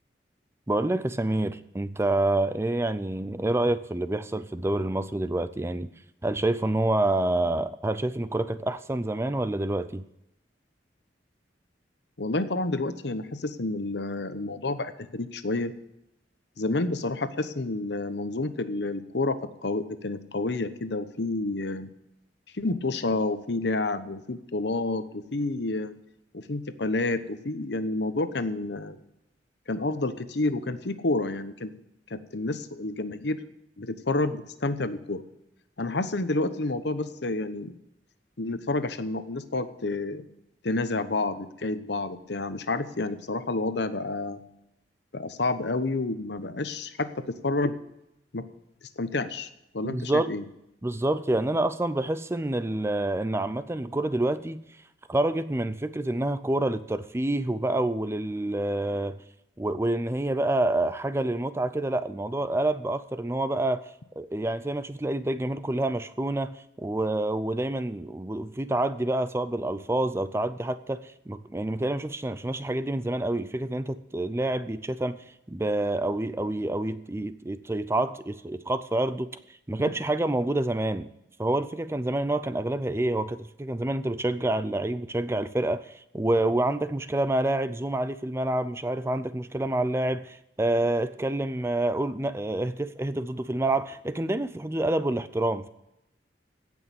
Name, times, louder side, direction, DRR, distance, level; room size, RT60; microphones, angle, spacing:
voice 1, 0.7-5.9 6.2-10.0 49.8-50.3 50.8-54.6 55.1-59.2 59.6-63.9 64.2-75.2 75.5-79.3 79.7-81.1 81.4-95.7, right 1 dB, 15° right, 13 dB, 0.5 m, -27 dB
voice 2, 12.2-15.7 16.6-21.9 22.5-25.9 26.3-29.0 29.7-31.7 32.1-33.4 33.8-35.2 35.8-37.7 38.4-40.2 40.6-44.4 45.1-47.8 48.3-48.4 49.0-49.5 49.7-50.5, left 2 dB, 70° left, 11 dB, 1.0 m, -29 dB
16.5 x 6.3 x 7.1 m, 0.85 s
head